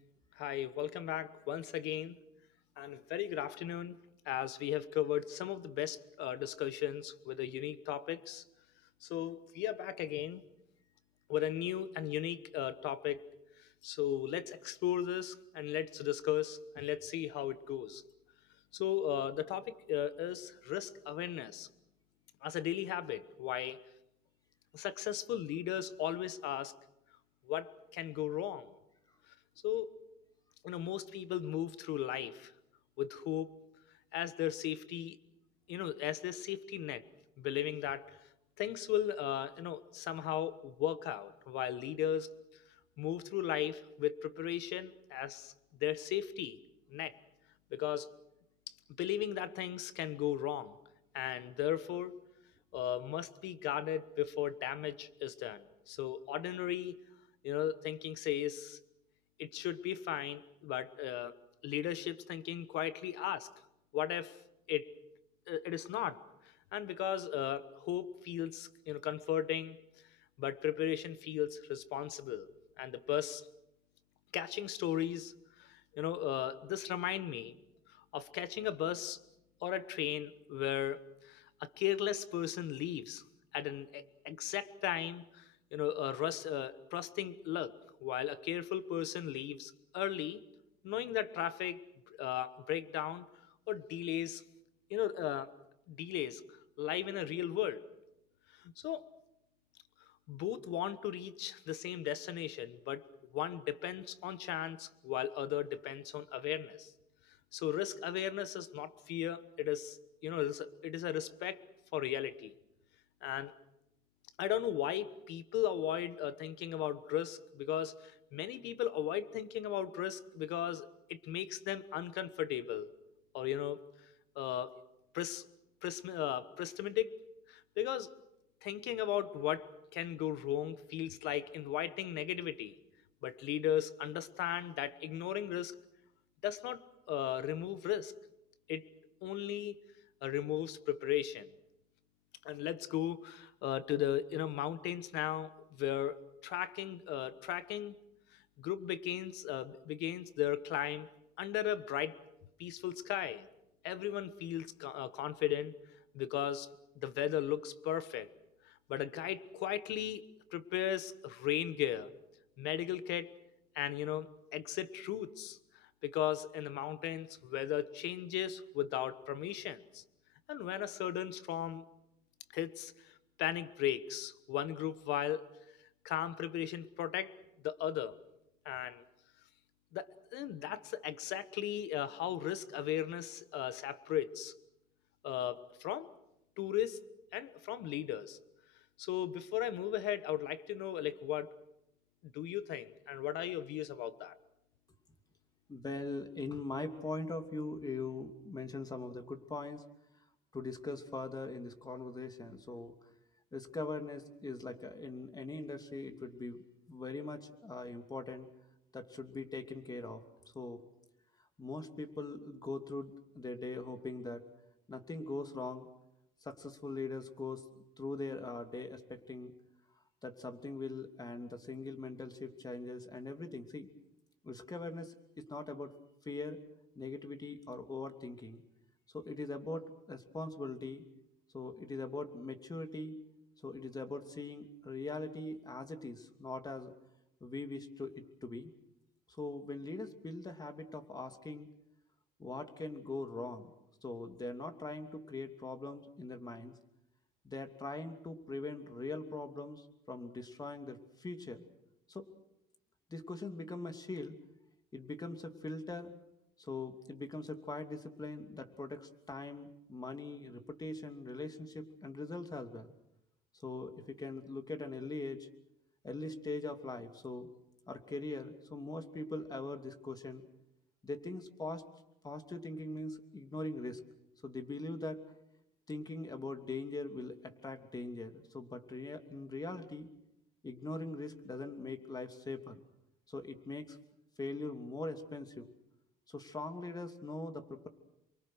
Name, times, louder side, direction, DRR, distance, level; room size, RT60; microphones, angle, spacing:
voice 1, 0.4-2.2 2.8-4.0 4.2-8.4 9.0-10.4 11.3-13.2 13.6-18.0 18.7-21.7 22.4-23.8 24.7-26.7 27.4-28.7 29.6-29.9 30.6-32.5 33.0-33.5 34.1-35.2 35.7-37.0 37.4-38.2 38.6-42.3 43.0-45.5 45.8-46.6 46.9-47.1 47.7-48.1 48.7-50.7 51.1-52.1 52.7-56.9 57.4-58.8 59.4-61.3 61.6-63.5 63.9-64.4 64.7-64.9 65.5-66.2 66.7-69.8 70.4-72.5 72.8-73.5 74.3-75.3 75.6-77.6 78.1-79.2 79.6-83.2 83.5-85.4 85.7-87.7 88.0-90.4 90.8-91.8 92.1-93.2 93.7-94.4 94.9-95.5 95.9-96.4 96.8-97.8 98.6-99.0 100.3-103.0 103.3-106.9 107.5-110.0 110.2-111.6 111.9-112.5 113.2-113.5 114.4-122.9 123.3-123.8 124.3-124.7 125.1-125.5 125.8-127.2 127.5-128.1 128.6-129.7 129.9-132.8 133.2-135.7 136.4-136.8 137.1-138.1 138.7-138.8 139.2-139.8 140.2-141.5 142.4-147.9 148.6-151.1 151.4-152.2 152.6-153.5 153.8-155.7 156.1-156.7 157.0-158.3 158.7-160.2 160.5-162.1 162.6-163.3 163.7-165.6 166.0-170.0 170.5-171.8 172.5-175.4 176.0-177.3 177.6-178.1 178.6-179.0 179.9-180.1 180.3-184.5 185.2-186.1 186.6-187.0 187.3-188.4 189.0-191.5 192.2-194.3, left 12 dB, 90° left, 14 dB, 1.3 m, -36 dB
voice 2, 195.7-199.8 200.5-202.9 203.5-206.6 206.9-208.5 208.9-210.2 210.5-210.8 211.6-214.4 214.9-215.9 216.4-219.5 220.2-223.9 224.4-225.9 226.3-226.6 227.0-228.6 229.1-231.0 231.5-233.2 233.6-236.9 237.4-238.7 239.4-241.7 242.4-243.7 244.0-246.7 247.4-251.6 252.1-252.2 253.1-254.4 254.9-256.1 256.6-262.9 263.6-265.5 266.0-267.5 267.9-270.4 271.0-271.9 272.2-274.0 274.4-275.2 275.9-280.1 280.6-282.8 283.3-284.0 284.4-285.7 286.3-287.9, left 3 dB, 25° left, 7 dB, 2.8 m, -42 dB
28.5 x 24.0 x 6.4 m, 0.84 s
cardioid pair, 110°, 17 cm